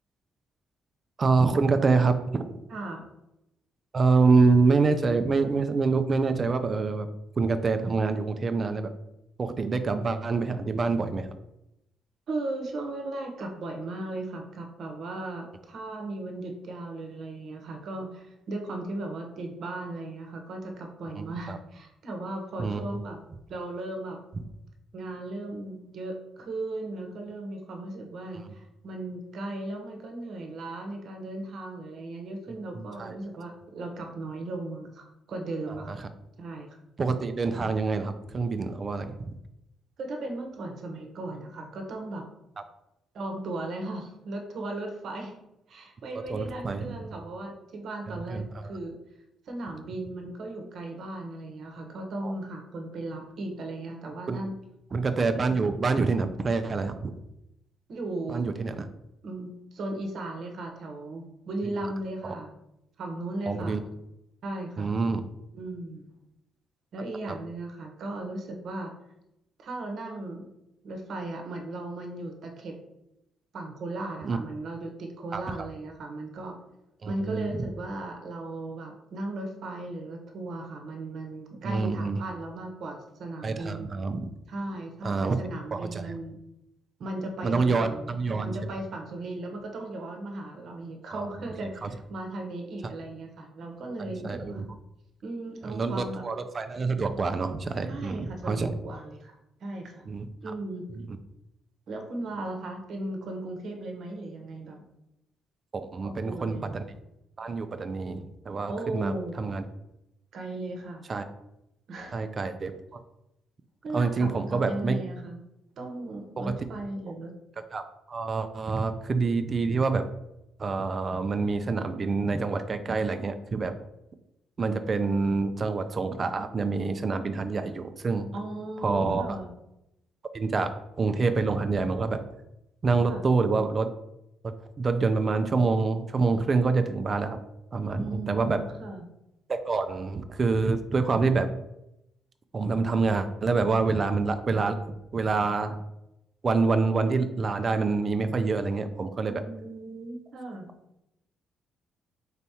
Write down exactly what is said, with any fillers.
เอ่อคุณกระแตครับค่ะเอ่อไม่แน่ใจไม่ไม่ไม่รู้ไม่แน่ใจว่าแบบเออแบบคุณกระแตทำงานอยู่กรุงเทพนานแล้วแบบปกติได้กลับบ้านไปหาที่บ้านบ่อยไหมครับคือช่วงแรกๆกลับบ่อยมากเลยค่ะกลับแบบว่าถ้ามีวันหยุดยาวหรืออะไรอย่างเงี้ยค่ะก็ด้วยความที่แบบว่าติดบ้านอะไรอย่างเงี้ยค่ะก็จะกลับบ่อยมาก อืมครับ แต่ว่าพออืมช่วงแบบเราเริ่มแบบงานเริ่มเยอะขึ้นแล้วก็เริ่มมีความรู้สึกว่ามันไกลแล้วมันก็เหนื่อยล้าในการเดินทางหรืออะไรเงี้ยเยอะขึ้นเราก็ใช่รู้สึกว่าเรากลับน้อยลงกว่าเดิมอะค่ะอ่าครับใช่ค่ะ ปกติเดินทางยังไงล่ะครับเครื่องบินหรือว่าอะไรคือถ้าเป็นเมื่อก่อนสมัยก่อนนะคะก็ต้องแบบครับจองตั๋วเลยค่ะรถทัวร์รถไฟไม่ตัวไม่ได้ตัวรถไฟนั่งเครื่องค่ะเพราะว่าที่บ้านตนั่อนแรกงเครื่องอ่าคือสนามบินมันก็อยู่ไกลบ้านอะไรเงี้ยค่ะก็ต้องอ๋อหาคนไปรับอีกอะไรเงี้ยแต่ว่าคุณนั่นคุณกระแตบ้านอยู่บ้านอยู่ที่ไหนแพร่อะไรครับอยู่บ้านอยู่ที่ไหนนะอืมโซนอีสานเลยค่ะแถวบุรีรัมย์เลยอ๋อค่ะฝั่งนู้นเลยค่ะอ๋อบุรีรัมย์ใช่อืค่ะมอืม แล้วอีกอย่างหนึ่งครับอะค่ะก็รู้สึกว่าถ้าเรานั่งรถไฟอะเหมือนเรามันอยู่ตะเข็บฝั่งโคราชอะค่ะอืมเหมือนเราอยู่ติดโคครับราชครับอะไรเงี้ยค่ะมันก็อืมันก็เลยรู้สึกมว่าเราแบบนั่งรถไฟหรือรถทัวร์ค่ะมันมันใกล้อืมอืมทางบ้านเรามากกว่าสนาไปมบินทางอ่าใช่ถ้าอ่าไปสโอเคนามพอเข้าใจบินมันมันจะไปมันต้องย้อฝั่งนต้องย้อนมันจะไปใช่ไหมฝั่งสุรินทร์แล้วมันก็ต้องย้อนมาหาเราอีกอ๋อเขาโอเคเพื่อจะเข้าใจมาทางนี้อีกอะไรใช่เงี้ยค่ะเราก็เลยใช่ใช่เออรู้สึกว่าอืมเอารถรถความแบบ ทัวร์รถไฟน่าจะสะดวกกว่าเนาะใช่ใช่อืมค่ะสะเข้าใจดวกกว่าเลยค่ะใช่ค่ะอืมครับอืมอืมแล้วคุณวาล่ะคะเป็นคนกรุงเทพเลยไหมหรือยังไงแบบผมครอบเป็นคนครัวเลยปัตตานีบ้านอยู่ปัตตานีแต่ว่าโอ้ขึ้นมาทำงานไกลเลยค่ะ ใช่ใช่ไกลเด็กเวลาเอาจริงๆผมก็กลับกลับยังไงแบบไม่อะคะต้องปกติรถไฟหรือรถจะกลับเอ่อคือดีดีที่ว่าแบบเอ่อมันมีสนามบินในจังหวัดใกล้ๆอะไรเงี้ยคือแบบมันจะเป็นจังหวัดสงขลาครับจะมีสนามบินหาดใหญ่อยู่ซึ่งอ๋อพอ ค่ะพอบินจากกรุงเทพไปลงหาดใหญ่มันก็แบบนั่งรถตู้หรือค่ะว่ารถรถรถยนต์ประมาณชั่วโมงชั่วโมงครึ่งก็จะถึงบ้านแล้วครับประมาณอืนี้แต่มว่าแบบค่ะแต่ก่อนคือด้วยความที่แบบผมทำทำงานแล้วแบบว่าเวลามันละเวลาเวลาวันวันวันที่ลาได้มันมีไม่ค่อยเยอะอะไรเงี้ยผมก็เลยแบบ อืมค่ะ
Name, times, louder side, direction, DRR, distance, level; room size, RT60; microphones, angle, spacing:
voice 1, 1.2-2.5 3.9-7.1 7.4-8.9 9.4-11.3 21.2-21.6 22.6-22.8 32.5-33.1 35.7-36.0 37.0-39.4 46.3-47.0 48.1-48.8 52.2-52.3 54.3-54.4 54.9-57.1 58.3-58.9 62.2-62.3 63.5-63.8 64.8-65.2 67.3-67.4 74.2-74.4 75.3-75.4 77.0-77.7 81.6-82.2 83.4-84.3 85.0-85.4 85.7-86.1 87.4-88.6 91.1-91.3 91.8-91.9 94.0-94.7 95.6-98.8 100.1-100.5 105.7-106.8 107.4-109.6 111.1-111.2 112.1-113.0 113.9-115.0 116.4-116.5 117.7-117.8 118.1-120.1 120.6-123.7 124.6-128.3 128.8-129.4 130.3-132.2 132.8-133.9 134.4-137.4 137.7-138.6 139.5-141.5 142.5-144.8 145.1-145.8 146.4-149.4, right 4 dB, 40° right, 8 dB, 0.3 m, -26 dB
voice 2, 2.7-3.0 12.3-23.2 23.5-24.2 24.9-36.0 36.4-36.7 40.0-42.2 43.1-45.4 45.7-48.9 49.4-54.6 57.9-58.4 59.2-62.5 63.0-63.8 64.4-64.9 65.5-66.1 66.9-69.0 69.6-70.5 70.8-72.7 73.5-76.6 77.0-83.9 84.5-86.4 87.0-88.1 88.4-94.6 95.2-96.2 97.9-100.1 100.4-100.8 101.9-104.8 106.0-106.7 108.7-109.4 110.3-111.1 111.9-112.2 113.8-115.4 115.8-117.3 128.3-129.5 133.1-133.2 138.0-139.1 149.3-150.7, right 2 dB, 65° right, 3 dB, 0.8 m, -36 dB
4.1 x 3.4 x 2.8 m, 0.86 s
cardioid pair, 90°, 0 cm